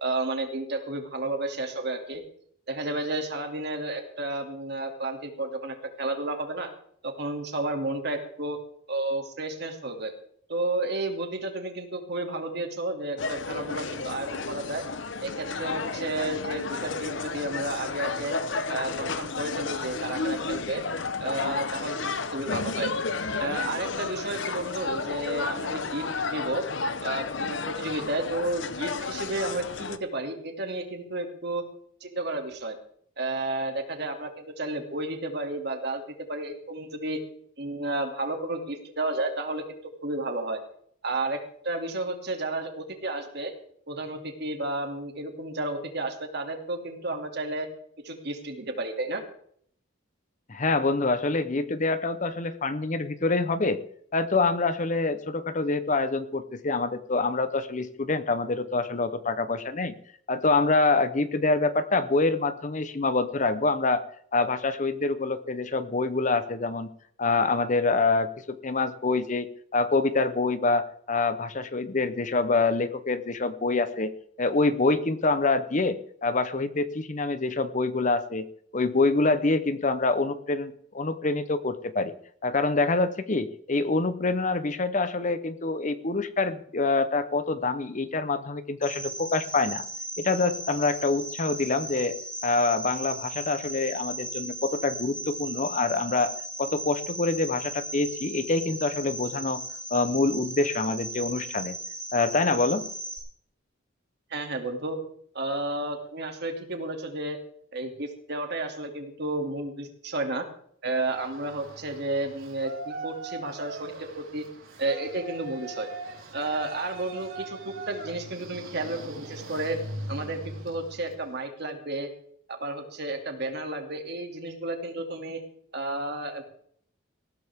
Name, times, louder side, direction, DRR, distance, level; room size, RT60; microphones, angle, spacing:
voice 1, 0.0-2.2 2.7-6.7 7.0-8.6 8.9-10.1 10.5-14.8 15.2-18.4 18.7-20.8 21.2-22.9 23.4-26.6 27.0-31.6 32.0-32.8 33.2-36.0 36.3-37.2 37.6-39.6 40.0-40.6 41.0-43.5 43.9-47.7 48.0-49.2 104.3-105.0 105.3-107.4 107.7-110.5 110.8-114.4 114.8-115.9 116.3-119.8 120.1-122.1 122.6-125.4 125.7-126.4, right 2 dB, 55° right, 4 dB, 2.6 m, -32 dB
sound 1, 13.2-30.0, left 4 dB, 65° left, 0.9 m, -32 dB
voice 2, 50.5-53.8 54.1-60.0 60.3-64.0 64.3-66.9 67.2-69.5 69.7-74.1 74.4-78.5 78.7-82.1 82.4-89.8 90.2-92.2 92.4-96.3 96.6-99.6 99.9-101.8 102.1-102.8, left 3 dB, 40° left, 12 dB, 0.8 m, -26 dB
Cricket, 88.8-103.2, right 1 dB, 5° left, 6.2 m, -37 dB
Yell, 111.0-121.2, right 2 dB, 85° right, 4.1 m, -41 dB
19.5 x 15.5 x 3.6 m, 0.63 s
head